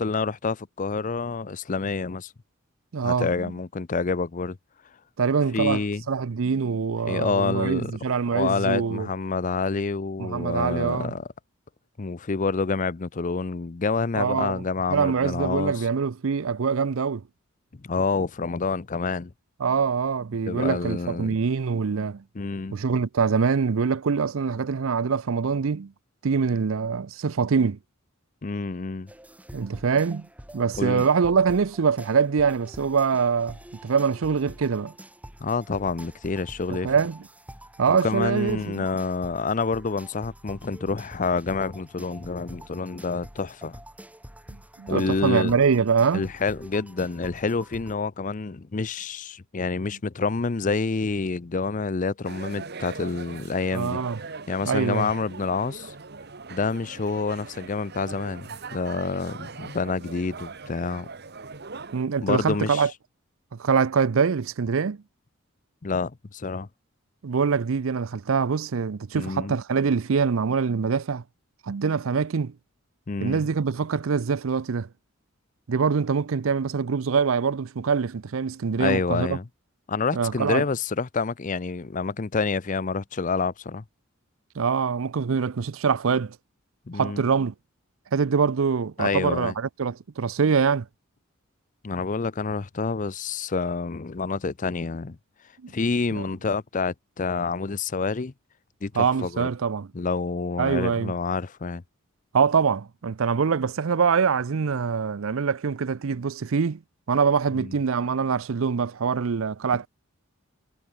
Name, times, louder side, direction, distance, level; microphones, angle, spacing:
voice 1, 0.0-2.3 3.0-4.6 5.5-6.0 7.1-7.9 8.3-11.3 12.0-15.8 17.8-19.3 20.5-21.4 22.3-22.8 28.4-29.1 30.8-31.1 35.4-36.9 37.9-43.8 44.9-45.5 46.1-54.0 54.5-55.9 56.5-61.1 62.2-62.8 65.8-66.7 69.1-69.6 73.1-73.5 78.8-79.5 79.9-83.8 86.9-87.3 89.0-89.5 91.8-95.2 95.7-98.3 98.8-99.5 99.9-101.8 107.5-107.8, left 4 dB, 40° left, 0.6 m, -28 dB
voice 2, 2.9-3.5 5.2-9.1 10.2-11.2 14.1-14.6 14.9-17.2 19.6-22.2 22.7-25.9 26.2-27.8 29.5-30.3 30.5-33.6 33.8-34.9 36.7-37.2 37.8-38.9 44.8-46.2 53.7-54.2 54.6-55.1 61.9-62.9 63.6-65.0 67.2-71.2 71.7-72.5 73.2-74.9 75.7-79.4 80.1-80.6 84.6-86.4 86.9-87.5 88.1-90.9 95.6-95.7 96.1-96.2 99.0-99.9 100.6-101.1 102.3-106.8 107.1-109.9, right 5 dB, 70° right, 0.5 m, -24 dB
sound 1, 29.1-48.0, right 1 dB, 5° right, 2.3 m, -46 dB
sound 2, 52.2-62.0, right 4 dB, 50° right, 1.4 m, -40 dB
head